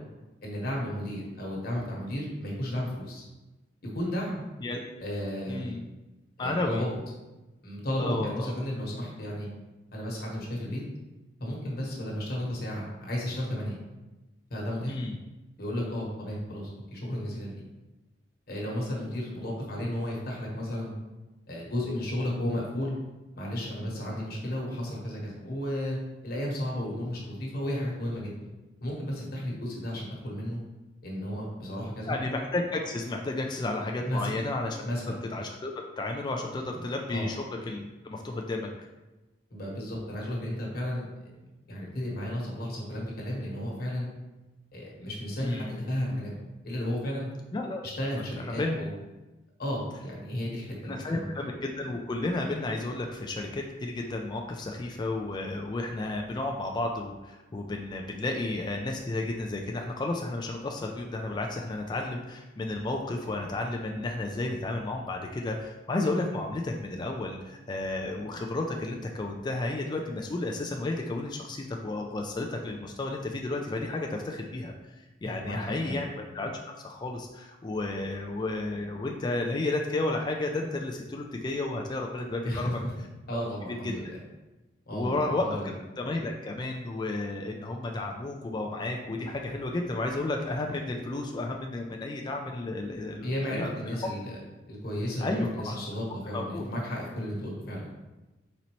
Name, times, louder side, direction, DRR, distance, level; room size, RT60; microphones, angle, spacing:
voice 1, 0.4-3.2 3.8-4.4 5.0-5.8 6.4-6.9 7.6-9.5 9.9-10.8 11.4-13.8 14.5-15.0 15.6-17.5 18.5-20.9 21.5-22.9 23.3-26.0 26.2-28.3 28.8-30.6 31.0-32.1 34.0-34.4 34.8-35.2 36.7-36.8 37.1-37.3 39.5-41.1 41.7-44.1 44.7-46.4 46.6-47.3 47.8-48.9 49.6-51.3 75.2-76.0 82.4-82.9 83.3-84.2 84.9-85.7 93.2-94.4 94.7-97.9, equal, 55° left, -3 dB, 1.2 m, -33 dB
voice 2, 5.5-5.8 6.4-6.8 8.0-8.5 14.9-15.2 32.1-34.9 35.3-37.4 37.7-38.7 45.4-45.8 47.5-47.8 48.4-48.8 50.8-74.7 75.2-76.5 76.8-82.7 83.8-83.9 84.9-94.0 95.2-95.8 96.3-96.7, left 2 dB, 25° left, 1 dB, 0.3 m, -32 dB
4.2 x 4.0 x 3.0 m, 1.1 s
head